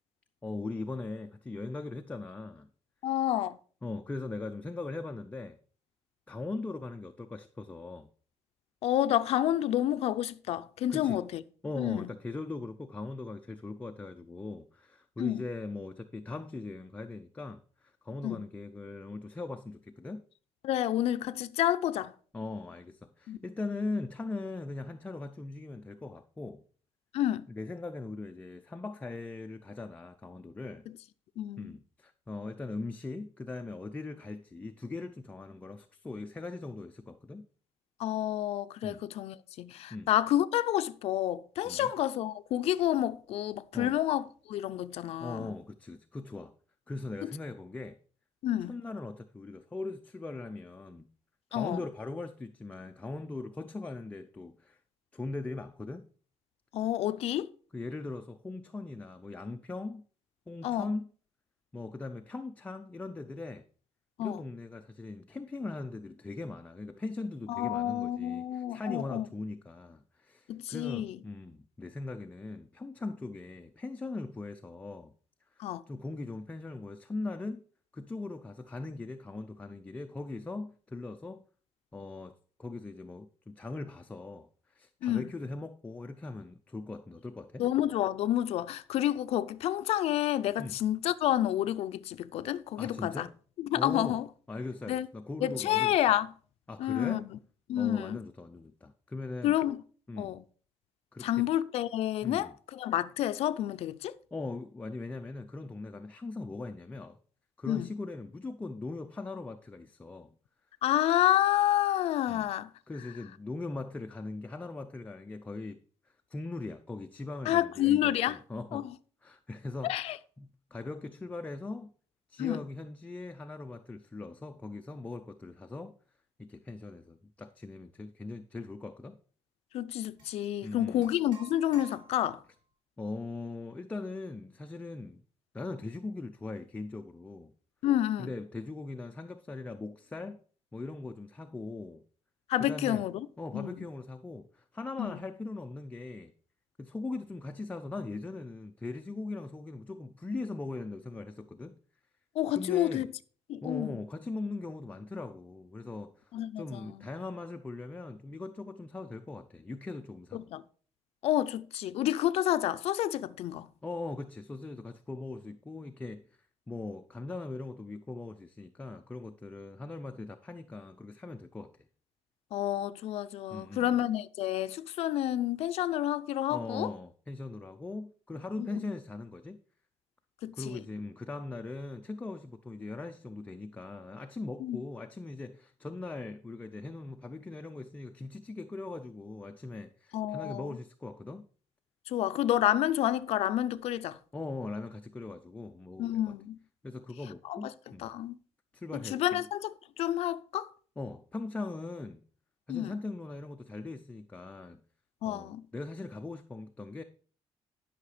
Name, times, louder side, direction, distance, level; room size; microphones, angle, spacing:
voice 1, 0.4-2.7 3.8-5.6 6.3-8.1 10.9-11.2 11.6-20.2 22.3-26.6 27.5-30.8 31.6-37.5 38.8-39.0 39.9-40.1 41.7-41.9 43.7-44.0 45.2-46.5 46.9-48.0 48.7-51.1 51.5-54.8 55.1-56.0 57.7-60.0 60.5-61.1 61.7-63.7 64.2-75.1 75.5-77.6 77.9-81.4 81.9-82.3 82.6-84.5 84.7-87.7 90.6-90.8 92.8-93.3 93.8-94.2 94.5-95.9 96.7-97.2 97.8-99.5 100.1-100.4 101.1-101.5 102.2-102.6 104.3-107.2 107.6-110.4 112.3-112.5 112.9-115.8 116.3-118.9 119.2-121.9 122.3-125.9 126.4-129.2 130.6-131.1 133.0-135.2 135.5-137.5 138.2-140.4 140.7-142.0 142.6-143.0 143.4-146.3 146.8-151.8 152.5-153.1 153.6-156.3 156.6-160.5 163.8-166.2 166.7-171.7 173.5-174.0 176.5-179.6 180.6-191.4 194.3-196.4 196.8-198.1 198.7-199.5 201.0-202.2 202.7-204.8 205.2-207.0, left 3 dB, 15° left, 0.5 m, -40 dB
voice 2, 3.0-3.6 8.8-11.4 11.8-12.1 15.2-15.4 18.2-18.4 20.6-22.1 23.3-23.4 27.1-27.4 31.4-31.7 38.0-45.5 48.4-48.8 51.5-51.8 56.7-57.5 60.6-60.9 64.2-64.4 67.5-69.3 70.5-71.2 75.6-75.8 85.0-85.3 87.6-93.3 93.6-94.3 94.9-95.1 95.4-96.3 96.8-97.3 97.7-98.2 99.4-99.8 100.2-100.4 101.2-104.2 107.7-107.9 110.8-112.7 117.5-118.4 118.7-118.9 119.8-120.2 122.4-122.6 129.7-132.4 137.8-138.3 142.5-143.3 143.5-143.8 145.0-145.2 152.4-153.1 153.5-154.0 156.3-157.1 160.3-160.6 161.2-163.7 172.5-176.9 178.6-178.9 180.4-180.8 184.6-184.8 190.1-190.8 192.1-194.2 196.0-196.6 197.4-197.6 198.0-198.4 198.9-200.7 202.7-202.9 205.2-205.6, left 12 dB, 75° left, 0.5 m, -29 dB
sound 1, 130.2-130.4 131.0-132.5, right 5 dB, 45° right, 4.2 m, -52 dB
11.0 x 5.8 x 5.0 m
cardioid pair, 155°, 10 cm